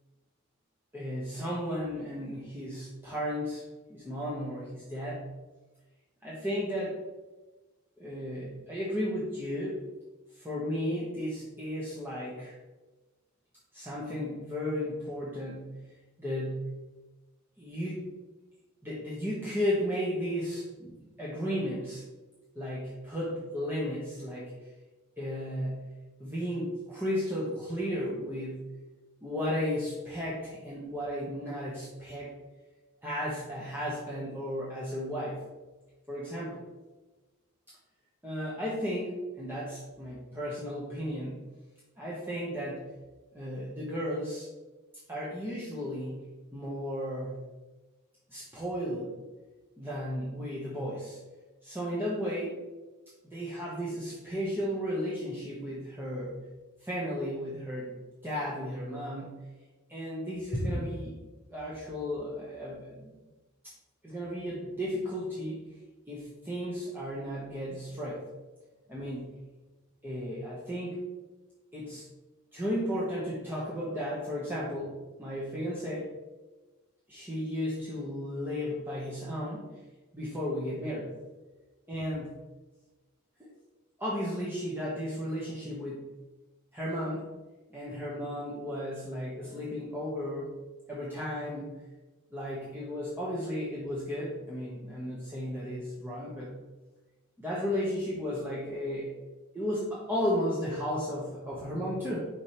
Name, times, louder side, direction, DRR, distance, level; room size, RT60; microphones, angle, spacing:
voice 1, 0.9-3.6 3.9-5.3 6.2-7.0 8.0-9.8 10.3-12.5 13.7-15.8 16.2-16.7 17.6-18.1 18.8-22.0 22.5-24.7 25.2-25.8 26.2-28.7 29.2-32.3 33.0-35.4 36.1-36.6 38.2-41.4 42.0-42.9 43.3-44.5 45.1-46.2 46.5-47.4 48.3-49.1 49.8-51.2 51.6-52.6 53.2-56.3 56.8-57.9 58.2-59.5 59.9-61.1 61.5-63.1 63.6-63.7 64.0-65.6 66.1-68.2 68.9-69.3 70.0-71.0 71.7-72.0 72.5-76.1 77.1-79.7 80.1-81.1 81.9-82.4 83.4-83.5 84.0-86.1 86.7-87.3 87.7-90.5 90.9-91.8 92.3-96.5 97.4-99.1 99.5-102.2, equal, 10° right, -7 dB, 1.0 m, -34 dB
5.0 x 4.9 x 4.3 m, 1.2 s
head